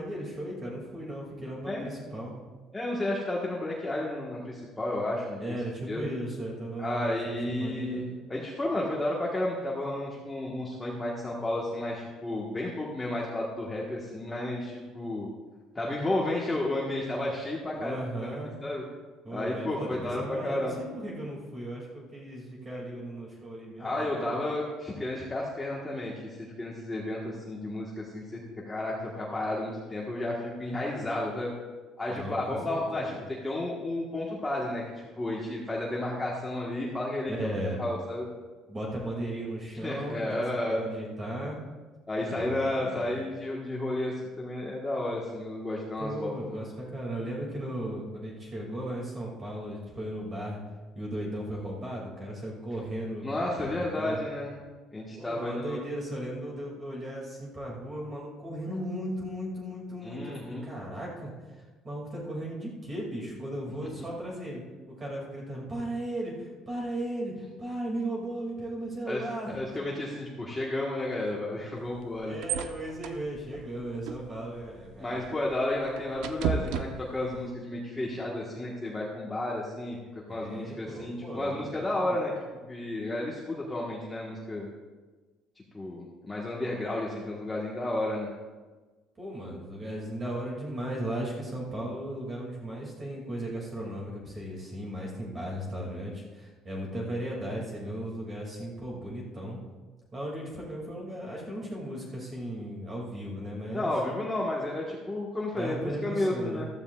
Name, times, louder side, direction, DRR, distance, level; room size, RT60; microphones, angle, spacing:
voice 1, 0.0-2.4 5.4-8.1 17.7-18.6 19.2-24.4 32.1-33.2 37.2-37.8 38.7-41.6 42.3-43.1 46.0-50.6 50.9-54.2 55.1-61.3 61.6-64.6 65.0-70.1 72.2-75.6 80.3-82.2 89.2-99.6 100.1-103.9 105.5-106.7, right 1 dB, 25° right, -2 dB, 2.3 m, -36 dB
voice 2, 2.7-5.4 5.9-6.1 6.8-15.3 15.7-18.0 18.6-18.8 19.3-20.8 23.8-28.4 28.7-31.5 32.0-37.5 37.8-38.2 39.8-40.8 42.1-46.3 53.2-54.5 54.9-55.8 60.0-60.7 69.1-69.2 69.5-72.4 75.0-80.0 80.3-82.3 82.7-84.7 85.7-88.3 103.7-106.7, left 1 dB, 10° left, -4 dB, 1.3 m, -32 dB
sound 1, 71.8-77.5, right 7 dB, 90° right, 0.7 m, -37 dB
15.0 x 13.0 x 2.4 m, 1.3 s
cardioid pair, 160°, 0 cm